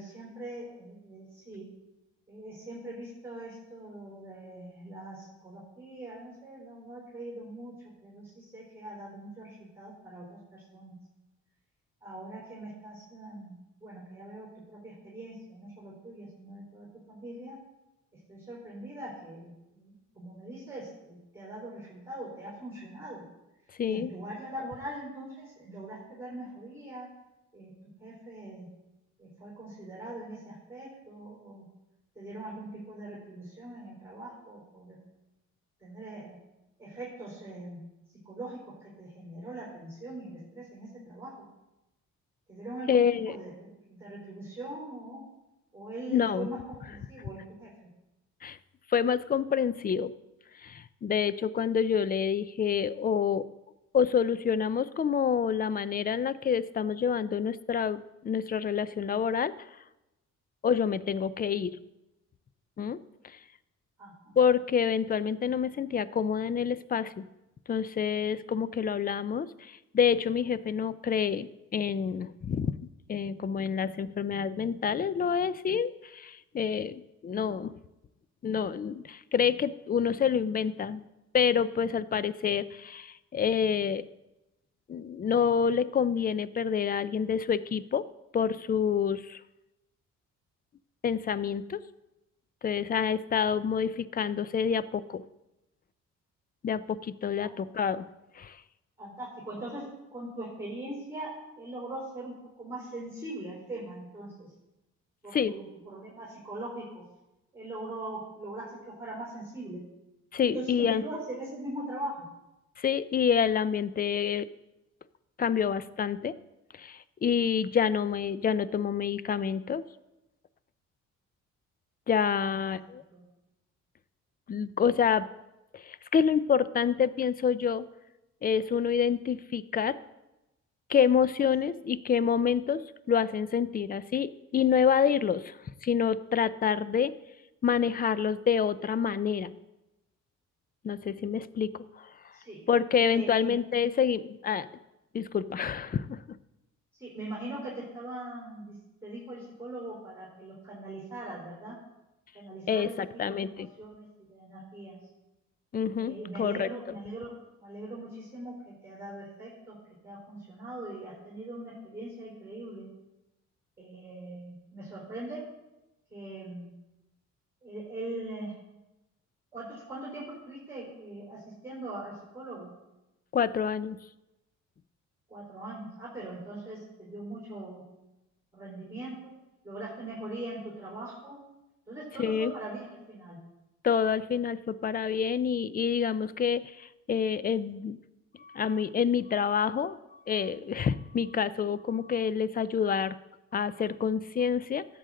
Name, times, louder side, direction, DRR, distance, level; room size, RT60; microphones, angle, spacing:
voice 1, 0.0-1.7 2.3-7.7 8.0-10.9 12.0-17.6 18.3-23.2 23.8-27.1 27.5-27.7 28.0-28.7 29.2-31.7 32.2-35.0 35.8-36.4 36.8-37.8 38.3-41.5 42.5-45.2 45.7-47.9 64.0-64.3 97.4-97.5 99.0-99.8 100.1-102.3 102.6-104.5 105.2-107.0 107.5-109.8 110.4-112.2 122.4-122.8 123.1-123.2 142.3-142.6 143.1-143.5 147.0-148.7 149.0-151.8 152.3-155.0 155.9-159.8 160.0-162.9 163.8-165.4 166.1-166.7 167.6-168.5 169.5-172.7 175.3-177.8 178.5-179.3 179.6-181.4 181.9-183.4, right 1 dB, 10° right, -4 dB, 4.1 m, -41 dB
voice 2, 23.8-24.1 42.9-43.3 46.1-46.5 48.4-48.6 48.9-50.1 50.6-53.5 53.9-59.5 60.6-61.8 62.8-63.0 64.4-67.3 67.7-71.5 71.7-72.8 73.1-77.8 78.4-81.0 81.3-84.0 84.9-88.1 88.3-89.4 91.0-91.8 92.6-95.2 96.6-98.1 98.4-98.6 105.3-105.5 110.3-111.0 112.8-114.5 115.4-116.3 116.8-119.8 122.1-123.0 124.5-125.3 125.7-127.9 128.4-130.0 130.9-135.6 135.8-137.1 137.6-139.5 140.8-142.1 142.7-144.7 145.1-146.2 152.7-153.7 155.7-156.7 173.3-174.0 182.2-182.5 183.8-188.0 188.4-193.2 193.5-194.8, left 7 dB, 30° left, 17 dB, 0.4 m, -27 dB
13.0 x 7.8 x 3.8 m, 0.97 s
cardioid pair, 90°, 30 cm